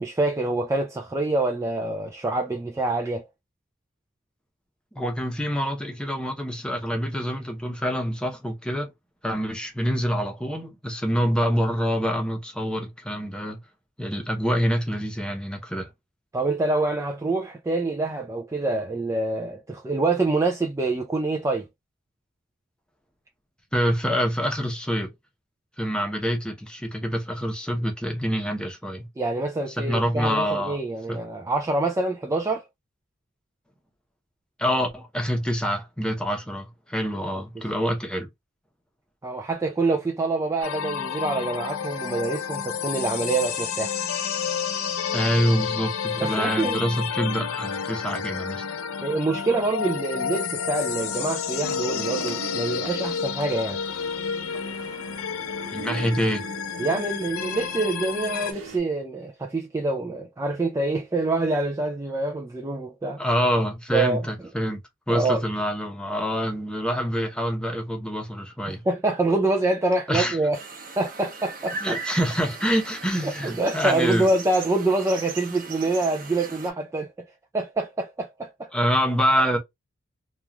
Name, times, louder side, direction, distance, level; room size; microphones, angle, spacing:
voice 1, 0.0-3.3 16.3-21.7 29.2-32.6 39.2-44.0 46.2-46.8 49.0-53.8 56.8-63.2 63.9-64.3 65.1-65.4 68.9-70.6 71.0-72.0 73.2-77.3 77.5-78.7, right 2 dB, 15° right, 0.3 m, -26 dB
voice 2, 4.9-8.9 9.2-13.6 14.0-15.9 23.7-25.1 25.8-29.1 29.7-30.8 31.1-31.2 34.6-38.3 45.1-48.6 55.7-56.4 63.2-64.8 65.1-68.8 70.1-70.4 71.8-74.3 78.7-79.6, equal, 5° left, 0.7 m, -26 dB
sound 1, 40.6-58.5, left 7 dB, 90° left, 0.5 m, -30 dB
sound 2, 50.9-58.8, right 3 dB, 90° right, 0.9 m, -41 dB
sound 3, 70.5-76.7, right 4 dB, 45° right, 0.7 m, -38 dB
3.0 x 2.3 x 2.3 m
head